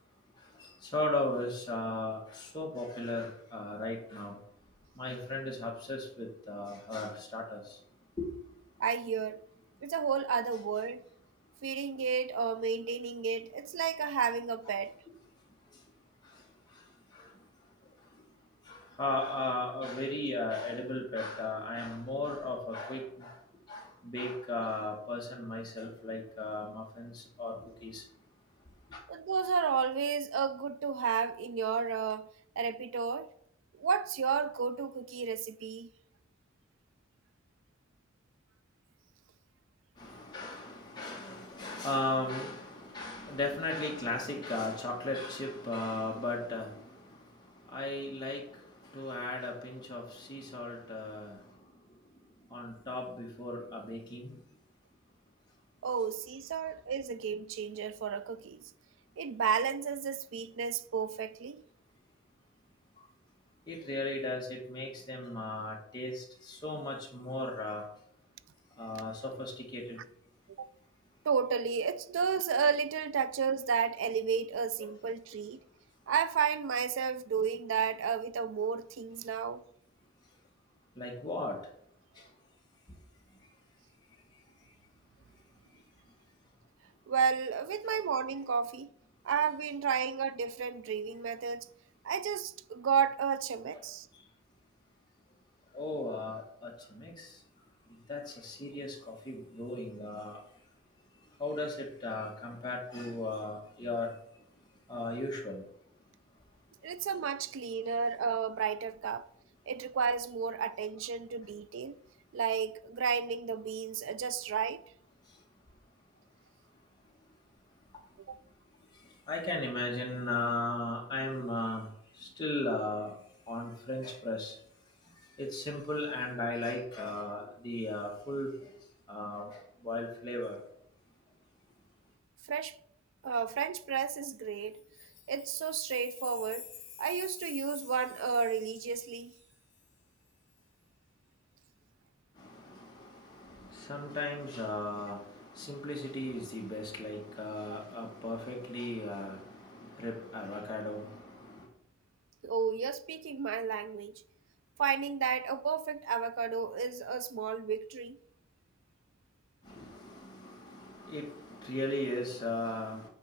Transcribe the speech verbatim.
Sourdough is uh, so popular uh, right now. My friend is obsessed with uh, her starters. I hear it's a whole other world. Feeding it or maintaining it, it's like a having a pet. Uh, uh, a very uh, edible pet. Uh, I am more of a quick bake uh, person myself, like uh, muffins or cookies. Those are always uh, good to have in your uh, repertoire. What's your go to cookie recipe? Um, Definitely classic uh, chocolate chip, uh, but uh, I like to add a pinch of sea salt uh, on top before uh, baking. Oh, sea salt is a game changer for our cookies. It balances the sweetness perfectly. It really does. It makes them uh, taste so much more uh, uh, sophisticated. Totally. It's those uh, little touches that elevate a simple treat. I find myself doing that uh, with uh, more things now. Like what? Well, with my morning coffee, I have been trying a different brewing methods. I just got a Chemex. Oh, uh, a Chemex? That's a serious coffee brewing. Uh, how does it uh, compare to uh, your uh, usual? It's a much cleaner, uh, brighter cup. It requires more attention to detail, like grinding the beans just right. I can imagine. Uh, I'm uh, still uh, on French press. It's simple and I like uh, the uh, full uh, wild flavor. Fresh uh, French press is great. It's so straightforward. I used to use one uh, religiously. Sometimes uh, simplicity is the best, like uh, a perfectly uh, ripe avocado. Oh, you're speaking my language. Finding that a perfect avocado is a small victory. It really is. Uh,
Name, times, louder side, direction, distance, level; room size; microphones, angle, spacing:
voice 1, 0.9-4.4 5.0-7.6 8.2-8.3 18.7-23.3 23.7-27.5 27.8-28.0 28.9-29.0 40.0-46.8 47.7-48.4 48.9-51.4 52.5-54.3 63.7-67.8 68.8-69.8 81.0-81.6 95.7-97.3 98.1-100.4 101.4-101.7 102.0-104.1 104.9-105.6 119.3-121.9 122.2-123.1 123.5-124.5 125.4-128.5 129.1-129.5 129.8-130.6 142.7-142.8 143.6-145.2 145.6-151.6 159.8-163.0, left 2 dB, 20° left, 1.9 m, -36 dB
voice 2, 8.8-9.4 9.8-11.0 11.6-14.9 29.1-32.3 32.6-33.3 33.7-35.9 55.8-58.6 59.2-61.6 70.6-70.7 71.3-75.6 76.1-79.6 87.1-88.9 89.2-91.7 92.0-94.1 106.8-109.2 109.7-111.9 112.3-114.8 118.3-118.4 132.5-132.8 133.2-134.8 135.3-136.7 137.0-139.3 147.7-147.8 152.4-154.2 154.8-158.2, right 6 dB, 75° right, 0.4 m, -32 dB
Chime, 134.7-139.8, left 8 dB, 65° left, 2.2 m, -49 dB
9.1 x 3.8 x 6.9 m
head